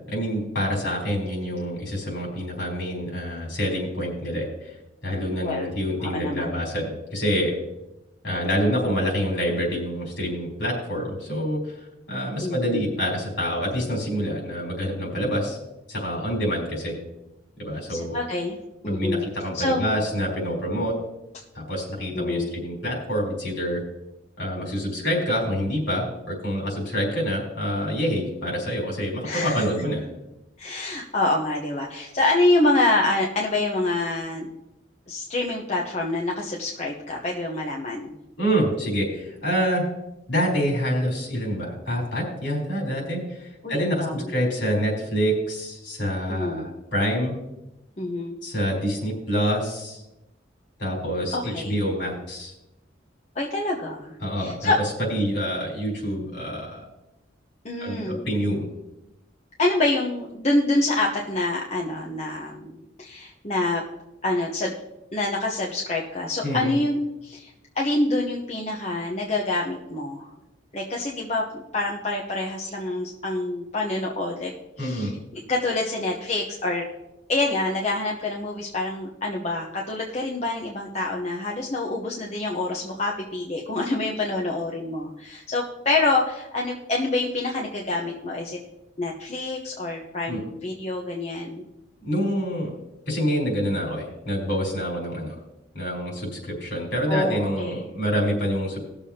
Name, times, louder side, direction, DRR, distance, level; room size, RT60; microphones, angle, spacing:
voice 1, 0.1-4.8 5.0-7.5 8.2-15.6 15.9-16.9 17.6-18.2 18.9-20.9 21.5-23.8 24.4-30.1 38.4-39.8 40.3-47.4 48.4-50.0 50.8-52.5 54.2-54.7 55.1-56.9 57.8-58.7 66.4-66.7 74.8-75.1 90.3-90.4 92.0-92.7 93.1-95.4 95.7-98.8, equal, 65° left, -2 dB, 3.8 m, -27 dB
voice 2, 6.0-6.6 12.4-12.8 17.9-18.6 18.8-19.3 19.5-19.9 22.1-22.5 29.2-29.6 30.6-34.5 35.1-38.1 43.6-44.3 46.3-46.7 48.0-48.3 51.3-51.8 53.4-54.8 57.6-58.3 59.6-63.8 64.2-64.7 65.1-67.0 67.2-67.5 67.8-70.3 70.7-71.4 71.7-74.5 74.8-75.1 75.5-76.8 77.3-88.6 89.0-91.6 97.1-97.9, left 2 dB, 35° left, -1 dB, 0.9 m, -26 dB
19.5 x 6.9 x 2.9 m, 0.93 s
head